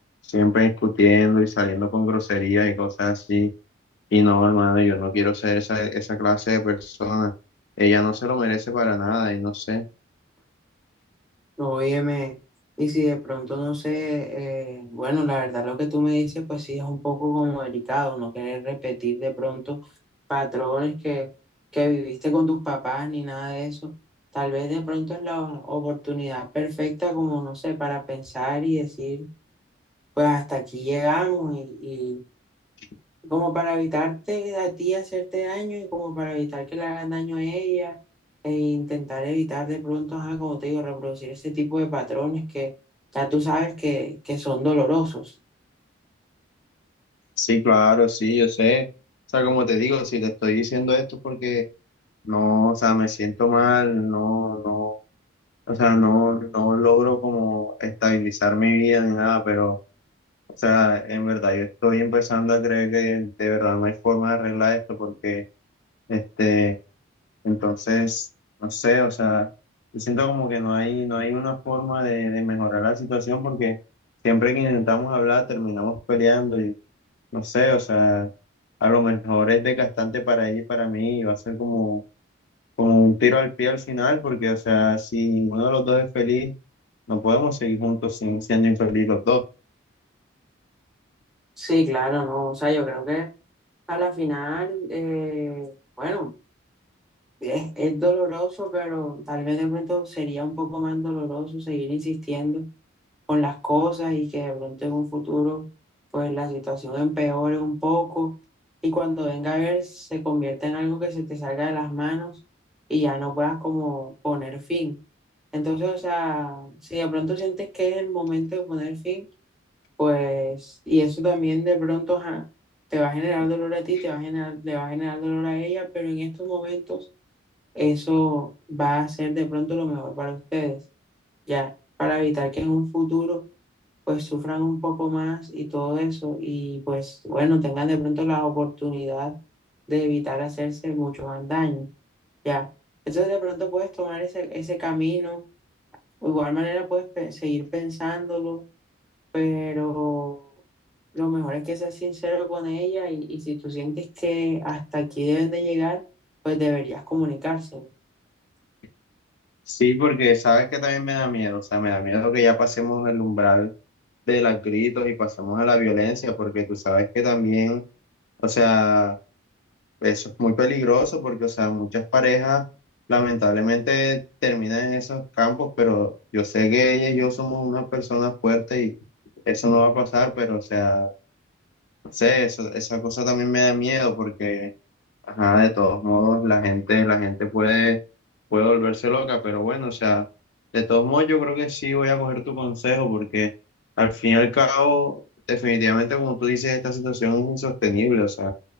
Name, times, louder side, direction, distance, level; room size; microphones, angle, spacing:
voice 1, 0.3-3.5 4.1-7.3 7.8-9.8 47.4-48.9 49.3-51.6 52.2-55.0 55.7-59.8 60.6-65.4 66.1-66.7 67.4-68.3 68.6-69.5 69.9-73.8 74.2-76.7 77.3-78.3 78.8-82.0 82.8-86.5 87.1-89.4 159.7-163.7 164.3-167.8 168.4-169.1 170.0-172.6 173.1-178.9 179.5-181.1 182.1-184.7 185.3-188.0 188.5-190.2 190.7-193.5 194.0-195.2 195.5-198.5, left 3 dB, 60° left, 0.4 m, -21 dB
voice 2, 11.6-12.4 12.8-19.8 20.3-21.3 21.7-23.9 24.3-29.3 30.2-32.2 33.2-38.0 38.4-42.7 43.1-45.3 91.6-93.3 93.9-96.3 97.4-102.7 103.3-105.7 106.1-108.3 108.8-112.4 112.9-115.0 115.5-119.3 120.0-122.4 122.9-127.0 127.7-130.8 131.5-131.7 132.0-133.4 134.1-139.4 139.9-141.9 142.4-142.7 143.1-145.4 146.2-148.6 149.3-150.5 151.1-156.0 156.4-157.9, equal, ahead, 0.5 m, -26 dB
2.5 x 2.4 x 2.3 m
head